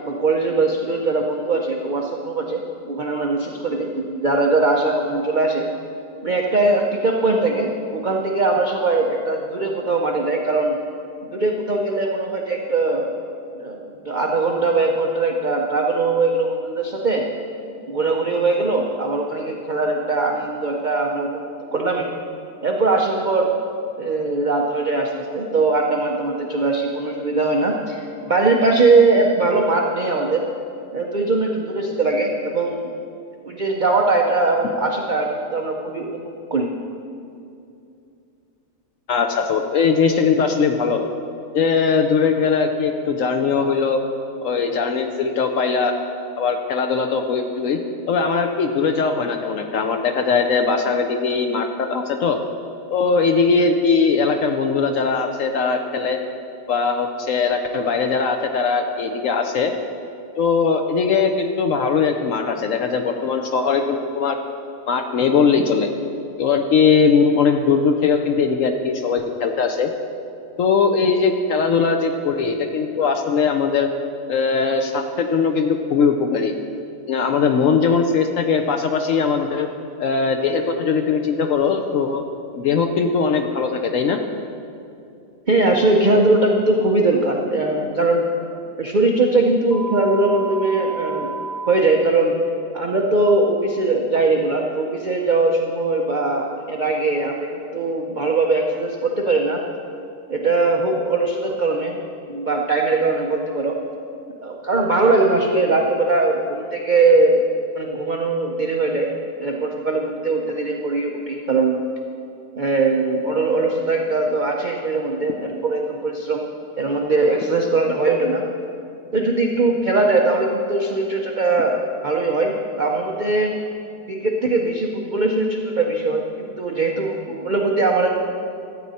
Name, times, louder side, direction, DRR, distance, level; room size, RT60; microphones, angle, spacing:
voice 1, 0.0-5.7 6.2-10.8 11.3-13.1 13.6-17.2 17.9-22.1 22.6-23.5 24.0-30.4 30.9-32.9 33.5-36.7 85.5-88.3 88.8-91.3 91.7-92.4 92.7-99.6 100.3-102.0 102.3-103.8 104.4-107.4 107.7-109.1 109.4-111.8 112.6-116.4 116.8-118.4 119.1-121.8 122.0-123.6 124.1-128.1, right 3 dB, 65° right, 0 dB, 0.4 m, -20 dB
voice 2, 39.1-41.0 41.5-44.0 44.4-45.9 46.4-47.8 48.1-52.4 52.9-56.2 56.7-59.7 60.4-64.4 64.9-65.9 66.4-69.9 70.6-73.9 74.3-76.5 77.1-79.7 80.0-82.2 82.5-84.2, left 5 dB, 65° left, 5 dB, 0.8 m, -20 dB
sound 1, 89.7-91.7, right 4 dB, 40° left, 1.5 m, -31 dB
13.0 x 8.6 x 4.1 m, 2.6 s
omnidirectional pair, 1.8 m